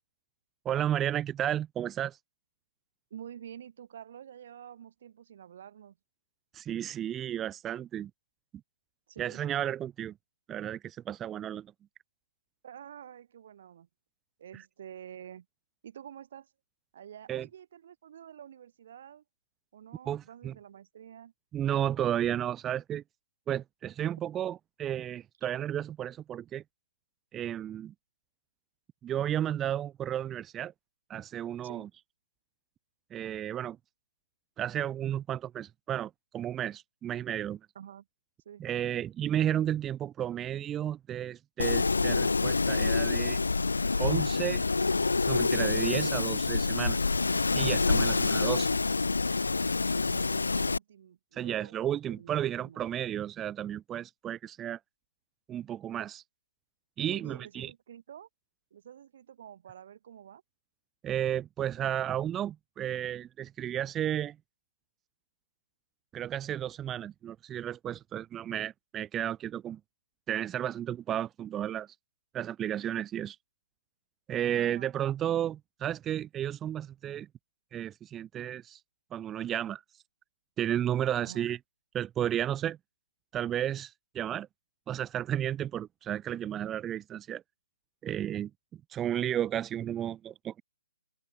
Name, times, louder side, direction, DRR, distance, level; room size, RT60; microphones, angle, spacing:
voice 1, 0.6-2.2 6.5-8.1 9.2-10.2 10.5-11.7 17.3-17.5 20.1-20.6 21.5-23.0 23.5-26.6 27.3-27.9 29.0-30.7 31.1-31.9 33.1-33.8 34.6-37.6 38.6-43.4 44.0-44.6 45.3-47.0 47.5-48.7 51.3-54.8 55.5-56.2 57.0-57.7 61.0-64.4 66.1-69.8 70.3-71.9 72.3-73.4 74.3-77.3 77.7-78.8 79.1-79.8 80.6-81.6 81.9-82.8 83.3-84.5 84.9-87.4 88.0-90.6, right 10 dB, 15° right, 0.6 m, -33 dB
voice 2, 3.1-6.0 9.1-9.4 12.6-13.9 14.4-15.5 15.8-16.5 16.9-19.2 19.7-21.3 31.6-31.9 37.7-38.1 38.4-38.6 48.0-48.3 50.1-52.9 57.1-58.3 58.7-60.4 74.5-74.9 81.2-81.5, right 9 dB, 45° right, 5.0 m, -48 dB
Wind, 41.6-50.8, left 3 dB, 85° left, 0.6 m, -27 dB
open air
hypercardioid pair, 150°, 0 cm